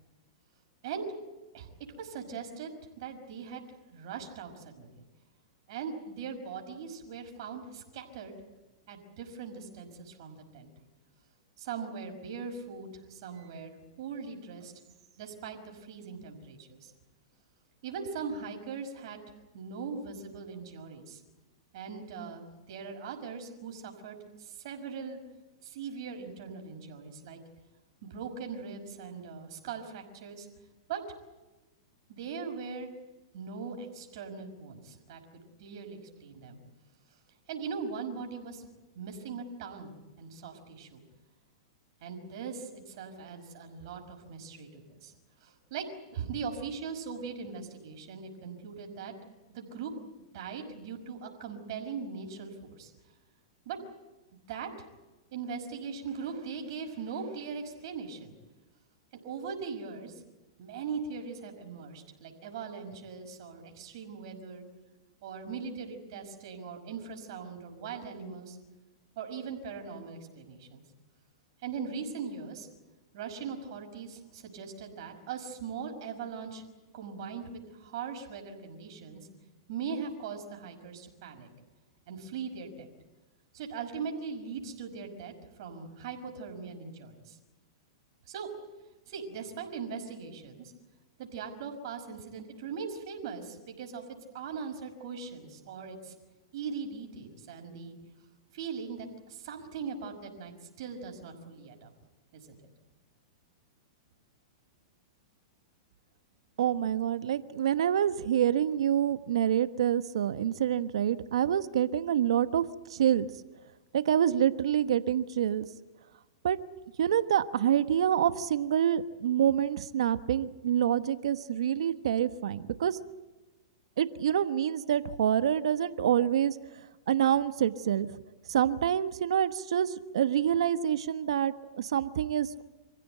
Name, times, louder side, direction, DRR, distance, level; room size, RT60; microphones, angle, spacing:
voice 1, 2.0-2.7 3.0-3.6 3.9-5.1 5.7-8.3 8.9-10.7 11.6-14.7 15.2-16.9 17.8-19.2 19.5-21.2 21.7-25.2 25.6-27.4 28.0-30.5 30.9-31.0 32.1-32.9 33.3-35.2 35.6-36.6 37.5-38.7 39.0-41.0 42.0-45.1 45.4-49.1 49.5-49.9 50.3-52.9 53.7-53.8 54.5-54.7 55.3-58.4 59.1-60.2 60.6-64.7 65.2-68.6 69.2-70.8 71.6-72.7 73.1-76.6 76.9-77.5 77.7-79.3 79.7-81.5 82.1-82.9 83.5-87.4 88.3-88.5 89.1-90.7 91.2-94.0 94.3-96.1 96.5-98.0 98.5-101.9 102.3-102.6, right 5 dB, 60° right, 4 dB, 5.6 m, -40 dB
voice 2, 106.6-113.3 113.9-115.7 116.4-116.6 117.0-123.0 124.0-126.6 127.1-128.1 128.5-132.6, right 10 dB, 75° right, 12 dB, 1.1 m, -27 dB
27.0 x 15.5 x 9.1 m, 1.1 s
hypercardioid pair, 125°, 3 cm